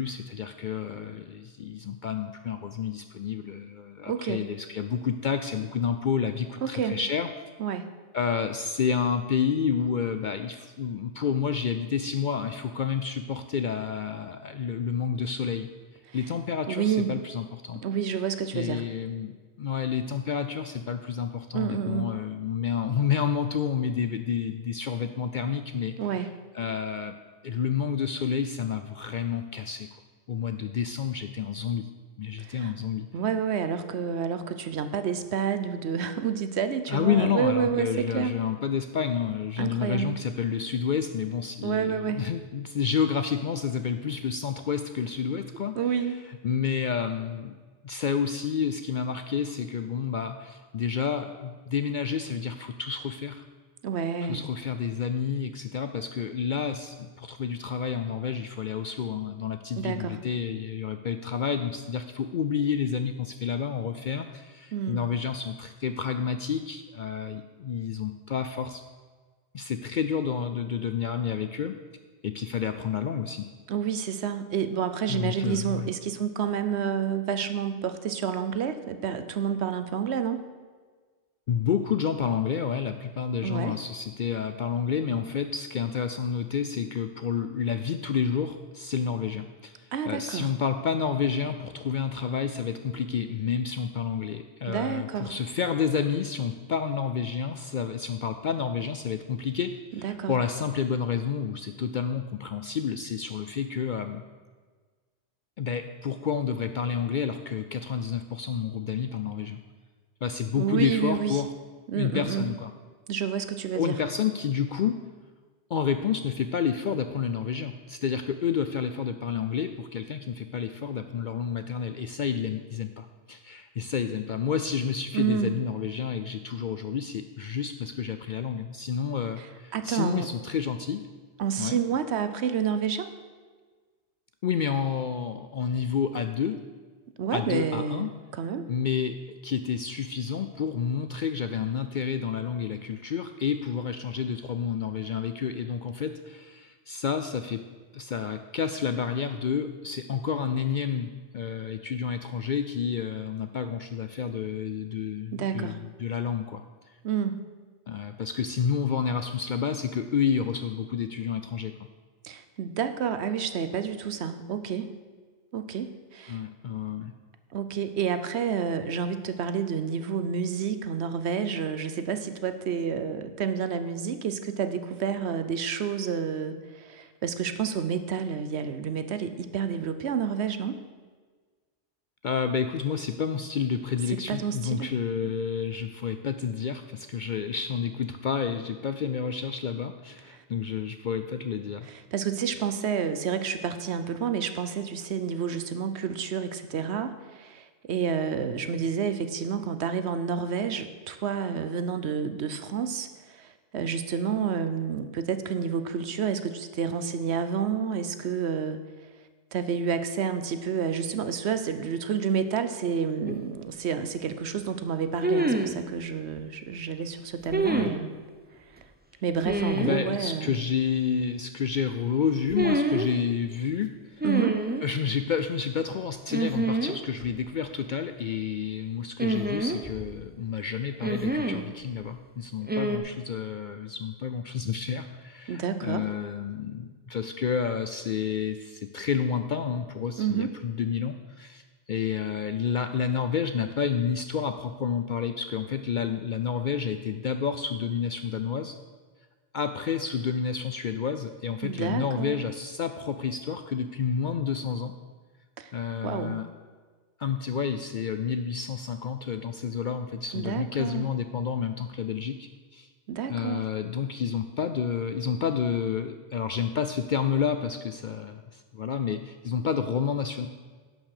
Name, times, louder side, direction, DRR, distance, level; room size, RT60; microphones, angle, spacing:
voice 1, 0.0-7.3 8.1-15.7 16.1-17.8 18.5-26.0 26.5-27.2 27.4-29.9 30.3-31.9 32.2-33.1 36.9-45.8 46.4-47.6 47.8-53.4 54.2-68.8 69.5-71.7 72.2-73.5 75.1-75.9 81.5-104.2 105.6-109.6 110.2-111.5 111.9-112.7 113.7-115.0 115.7-131.0 131.6-131.8 134.4-136.6 137.3-138.1 138.7-139.2 139.4-147.6 147.9-156.6 157.9-161.7 166.3-167.1 182.2-191.9 217.7-217.9 219.7-224.2 224.8-248.8 249.5-254.9 255.7-256.5 257.2-262.9 263.3-270.5, left 7 dB, 60° left, 8 dB, 0.5 m, -30 dB
voice 2, 4.1-4.4 6.6-7.0 7.6-7.9 16.1-16.2 16.7-17.2 17.8-18.8 21.5-22.1 26.0-26.3 32.4-32.7 33.1-38.3 39.6-40.2 41.6-42.2 45.8-46.2 53.8-54.4 59.8-60.2 64.7-65.0 73.7-80.4 83.4-83.8 89.9-90.5 94.7-95.3 100.0-100.3 110.5-111.4 111.9-112.5 113.1-113.9 125.1-125.5 129.4-129.5 129.7-130.3 131.4-133.1 137.2-138.1 138.4-138.7 155.3-155.8 157.0-157.4 162.2-164.9 165.5-166.4 167.5-180.8 184.3-184.9 185.2-185.3 191.9-208.8 209.5-218.1 219.2-220.6 224.2-224.6 235.5-236.1 240.2-240.5 251.6-252.4 255.6-255.7 256.0-256.4 260.3-261.1 263.1-263.6, right 7 dB, 70° right, 10 dB, 1.0 m, -29 dB
sound 1, 213.3-213.4 215.2-215.8 217.5-218.0 219.4-220.0 222.5-223.1 224.2-224.9 226.3-227.0 227.2-227.3 229.2-230.1 231.0-231.6 232.7-233.0, right 2 dB, 10° right, 0.5 m, -27 dB
10.5 x 6.1 x 6.5 m, 1.4 s
omnidirectional pair, 1.2 m